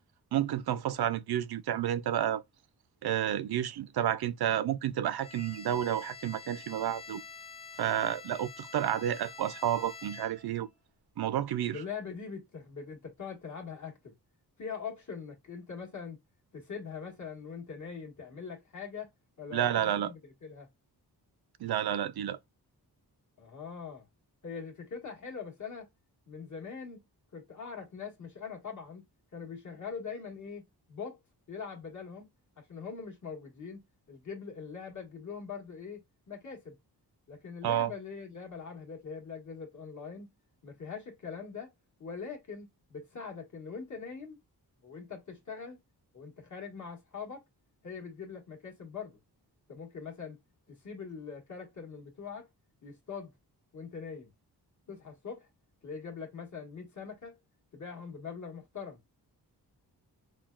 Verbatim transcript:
ممكن تنفصل عن الجيوش دي وتعمل أنت بقى آه، جيوش تبعك أنت، ممكن تبقى حاكم دولة وحاكم مكان فيما بعد. فلا، وبتختار أعدائك وأصحابك ومش عارف إيه، موضوع كبير. اللعبه دي بت... بت... انت بتقعد تلعبها اكتف، فيها اوبشن انك انت مثلا تسيبها مثلا وانت نايم تعمل لك حاجه، ولا لا لا لا لا بتقفلها؟ لا لا لا دي لا. اه هي فكرتها حلوه، بس انا من زمان كنت اعرف ناس، مش انا طبعا، كانوا بيشغلوا دايما ايه بوت يلعب بدلهم عشان هم مش موجودين، تجيب اللعبه تجيب لهم برضو ايه مكاسب. لكن اللعبه اه اللي هي اللي انا بلعبها ديت اللي هي بلاك ديزرت اونلاين ما فيهاش الكلام ده، ولكن بتساعدك ان وانت نايم وانت بتشتغل وانت خارج مع اصحابك هي بتجيب لك مكاسب برضو. انت ممكن مثلا تسيب الكاركتر من بتوعك يصطاد وانت نايم، تصحى الصبح تلاقيه جاب لك مثلا مية سمكه تبيعهم بمبلغ محترم.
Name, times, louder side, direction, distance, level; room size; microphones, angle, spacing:
voice 1, 0.3-2.4 3.0-7.2 7.8-10.7 11.2-11.8 19.5-20.1 21.6-22.4 37.6-37.9, right 11 dB, 70° right, 0.5 m, -30 dB
Bowed string instrument, 5.2-10.6, left 5 dB, 15° left, 0.5 m, -47 dB
voice 2, 11.7-14.1 14.6-16.2 16.5-19.1 19.4-20.7 23.4-24.0 24.4-25.9 26.3-27.0 27.3-29.0 29.3-31.2 31.5-32.3 32.6-36.0 36.3-36.8 37.3-40.3 40.6-41.7 42.0-44.4 44.8-45.8 46.1-47.4 47.8-49.2 49.7-50.4 50.7-52.5 52.8-53.3 53.7-54.3 54.9-55.5 55.8-57.4 57.7-59.0, left 5 dB, 45° left, 1.5 m, -42 dB
5.8 x 2.2 x 2.3 m
wide cardioid pair, 115°, 40 cm